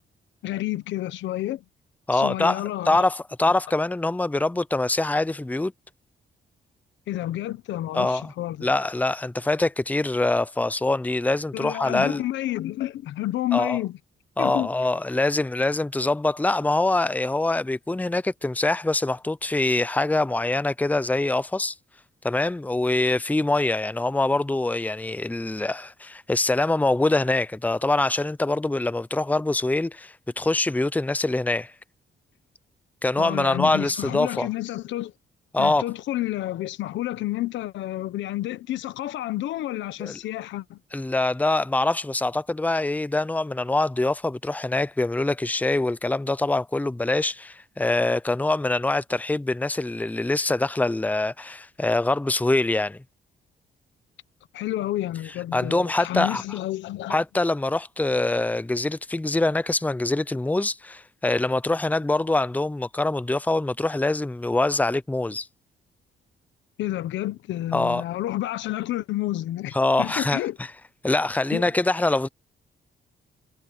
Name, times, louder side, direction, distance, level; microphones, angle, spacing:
voice 1, 0.4-1.6 2.1-3.0 7.1-8.7 11.5-14.0 14.4-14.7 33.2-35.1 35.6-40.8 54.5-57.2 66.8-70.6 71.5-71.6, left 14 dB, 90° left, 1.2 m, -30 dB
voice 2, 2.1-5.7 7.9-8.3 8.6-12.2 13.5-13.8 14.4-21.7 22.2-31.7 33.0-34.5 35.5-35.9 40.0-40.2 40.9-53.0 55.5-56.4 57.1-65.5 67.7-68.0 69.7-70.4 71.0-72.3, left 2 dB, 10° left, 0.7 m, -24 dB
cardioid pair, 75°, 19 cm